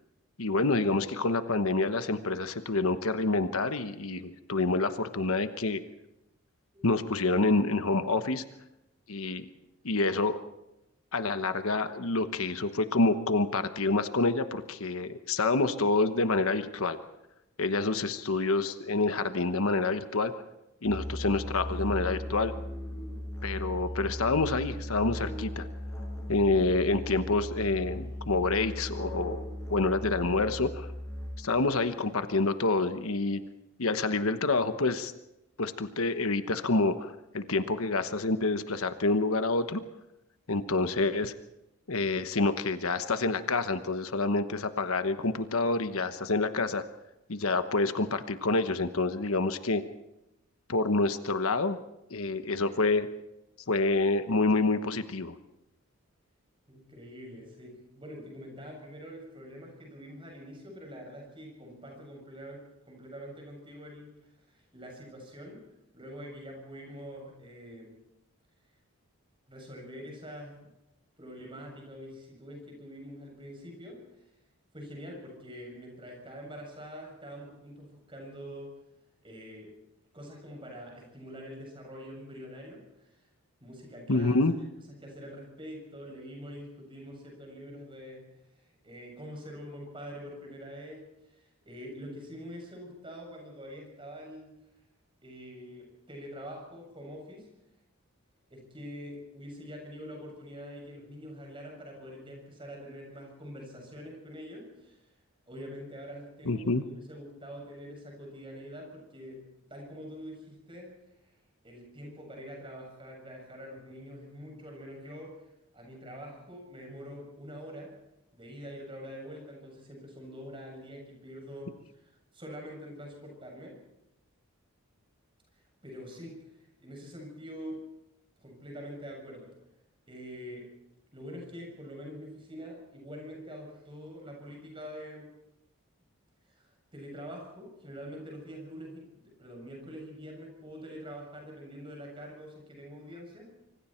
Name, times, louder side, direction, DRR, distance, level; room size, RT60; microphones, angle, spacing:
voice 1, 0.4-5.8 6.8-8.4 9.1-9.5 9.8-10.4 11.1-17.0 17.6-20.3 20.8-22.5 23.4-25.7 26.3-29.4 29.7-30.9 31.4-33.4 33.8-35.1 35.6-39.8 40.5-41.3 41.9-46.8 47.3-49.8 50.7-51.8 52.1-53.1 53.7-55.4 84.1-84.5 106.4-106.8, left 3 dB, 70° left, 10 dB, 1.1 m, -27 dB
Musical instrument, 20.8-31.6, equal, 10° left, 6.0 m, -38 dB
voice 2, 56.7-65.7 65.9-67.9 69.5-70.7 71.2-74.2 74.7-78.7 79.2-79.7 80.1-83.2 83.6-84.4 84.8-94.6 95.2-97.5 98.5-105.0 105.5-111.0 111.6-115.5 115.7-118.0 118.3-123.8 125.8-127.9 128.4-129.5 130.1-130.7 131.1-135.3 136.6-136.7 136.9-143.5, equal, 25° right, 1 dB, 7.4 m, -45 dB
25.5 x 24.5 x 4.5 m, 0.89 s
head